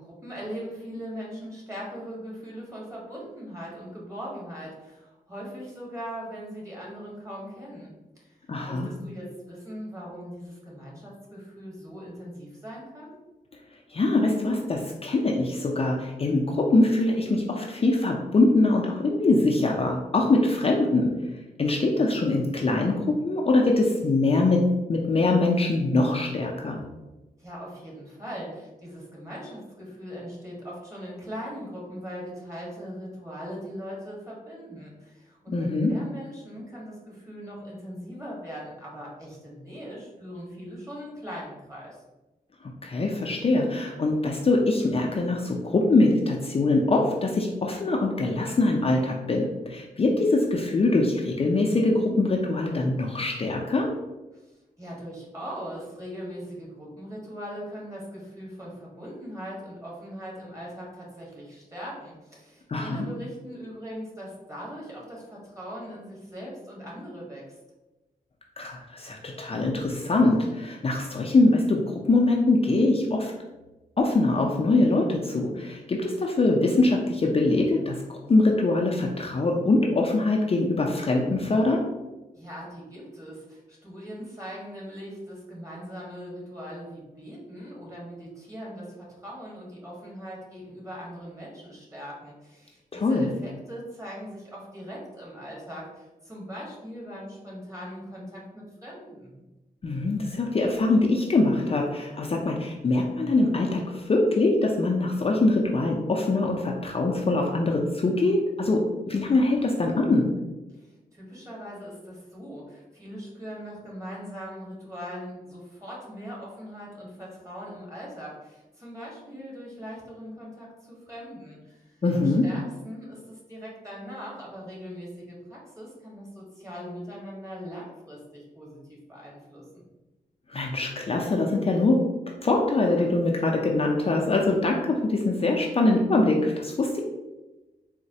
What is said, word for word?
Gruppen erleben viele Menschen stärkere Gefühle von Verbundenheit und Geborgenheit, häufig sogar, wenn sie die anderen kaum kennen. Möchtest du Aha. jetzt wissen, warum dieses Gemeinschaftsgefühl so intensiv sein kann? Ja, weißt du was, das kenne ich sogar. In Gruppen fühle ich mich oft viel verbundener und auch irgendwie sicherer, auch mit Fremden. Entsteht das schon in kleinen Gruppen oder wird es mehr mit, mit mehr Menschen noch stärker? Ja, auf jeden Fall. Dieses Gemeinschaftsgefühl entsteht oft schon in kleinen Gruppen, weil geteilte Rituale die Leute verbinden. Und mit mehr Mhm. Menschen kann das Gefühl noch intensiver werden, aber echte Nähe spüren viele schon im kleinen Kreis. Okay, verstehe. Und weißt du, ich merke nach so Gruppenmeditationen oft, dass ich offener und gelassener im Alltag bin. Wird dieses Gefühl durch regelmäßige Gruppenrituale dann noch stärker? Ja, durchaus. Regelmäßige Gruppenrituale können das Gefühl von Verbundenheit und Offenheit im Alltag tatsächlich stärken. Viele Aha. berichten übrigens, dass dadurch auch das Vertrauen in sich selbst und andere wächst. Krass, das ist ja total interessant. Nach solchen, weißt du, Gruppenmomenten gehe ich oft offener auf neue Leute zu. Gibt es dafür wissenschaftliche Belege, dass Gruppenrituale Vertrauen und Offenheit gegenüber Fremden fördern? Ja, die gibt es. Studien zeigen nämlich, dass gemeinsame Rituale wie Beten oder Meditieren das Vertrauen und die Offenheit gegenüber anderen Menschen stärken. Diese Toll. Effekte zeigen sich oft direkt im Alltag, zum Beispiel beim spontanen Kontakt mit Fremden. Mhm, das ist ja auch die Erfahrung, die ich gemacht habe. Aber sag mal, merkt man dann im Alltag wirklich, dass man nach solchen Ritualen offener und vertrauensvoller auf andere zugeht? Also, wie lange hält das dann an? Typischerweise ist das so. Viele spüren nach gemeinsamen Ritualen sofort mehr Offenheit und Vertrauen im Alltag, zum Beispiel durch leichteren Kontakt zu Fremden. Am Mhm. stärksten ist es direkt danach, aber regelmäßige Praxis kann das soziale Miteinander langfristig positiv beeinflussen. Mensch, klasse, das sind ja nur Vorteile, die du mir gerade genannt hast. Also danke für diesen sehr spannenden Überblick. Das wusste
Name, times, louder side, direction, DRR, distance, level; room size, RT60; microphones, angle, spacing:
voice 1, 0.0-8.4 8.6-13.1 27.4-42.0 54.3-67.6 82.3-99.3 110.7-129.9, equal, 20° right, -4 dB, 1.4 m, -40 dB
voice 2, 8.5-8.9 13.9-21.1 21.6-24.6 24.9-26.8 35.5-35.9 42.8-53.9 62.7-63.1 68.6-73.3 74.0-81.8 92.9-93.3 99.8-110.3 122.0-122.4 130.5-132.0 132.4-137.0, left 2 dB, 40° left, 0 dB, 0.4 m, -23 dB
3.9 x 2.1 x 2.7 m, 1.1 s
cardioid pair, 60°, 16 cm